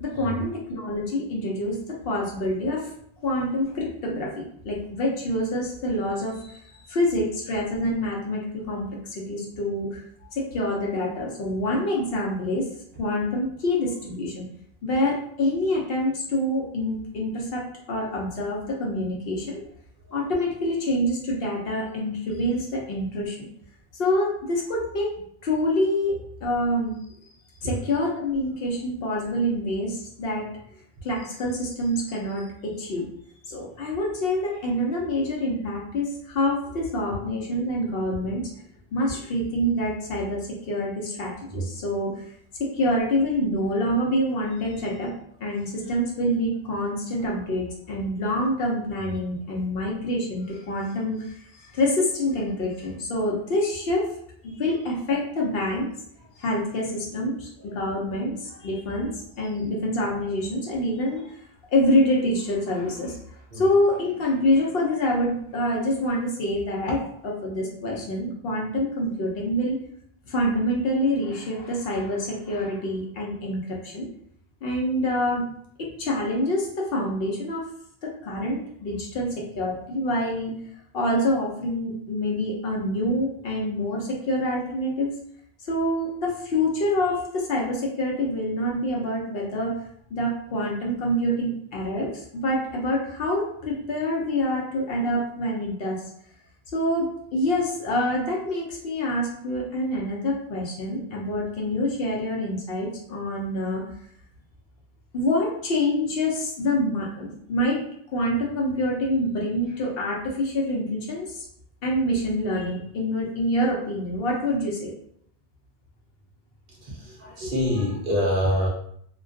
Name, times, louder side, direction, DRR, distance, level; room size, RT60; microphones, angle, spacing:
voice 1, 0.0-2.9 3.2-10.0 10.4-12.7 13.0-14.4 14.8-19.6 20.1-23.5 24.0-25.1 25.4-27.0 27.6-30.5 31.0-33.1 33.5-38.5 38.9-42.2 42.6-45.1 45.4-54.0 54.4-55.9 56.4-59.1 59.4-61.4 61.7-63.1 63.5-69.8 70.3-74.1 74.6-75.5 75.8-77.7 78.0-80.5 80.9-85.1 85.6-89.7 90.1-96.0 96.7-103.8 105.1-107.8 108.1-111.4 111.8-114.9, left 1 dB, 65° left, -2 dB, 0.7 m, -26 dB
voice 2, 116.8-118.7, equal, 55° right, -3 dB, 0.7 m, -26 dB
2.2 x 2.2 x 2.5 m, 0.66 s
omnidirectional pair, 1.1 m